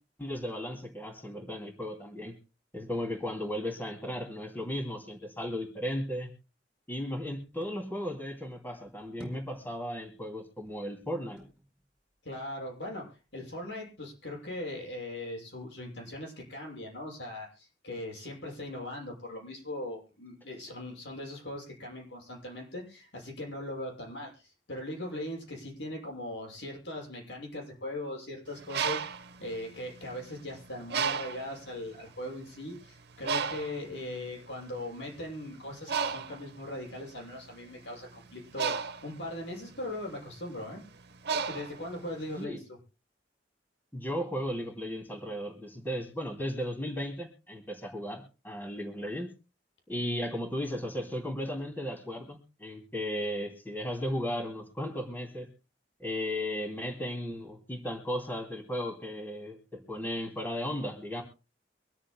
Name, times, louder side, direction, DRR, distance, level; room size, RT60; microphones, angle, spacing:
voice 1, 0.2-2.3 2.7-6.3 6.9-11.4 42.4-42.6 43.9-49.3 49.9-55.5 56.0-61.2, equal, 10° left, 2 dB, 2.7 m, -35 dB
sound 1, 8.7-10.2 10.5-12.9 13.3-14.2, equal, 5° right, 5.5 m, -52 dB
voice 2, 12.2-40.8 41.3-42.8, left 1 dB, 75° left, -1 dB, 6.6 m, -40 dB
Bird, 28.5-30.4 30.9-31.6 32.3-32.4 32.7-42.4, right 6 dB, 65° right, 0.9 m, -34 dB
24.5 x 14.0 x 2.2 m, 0.33 s
head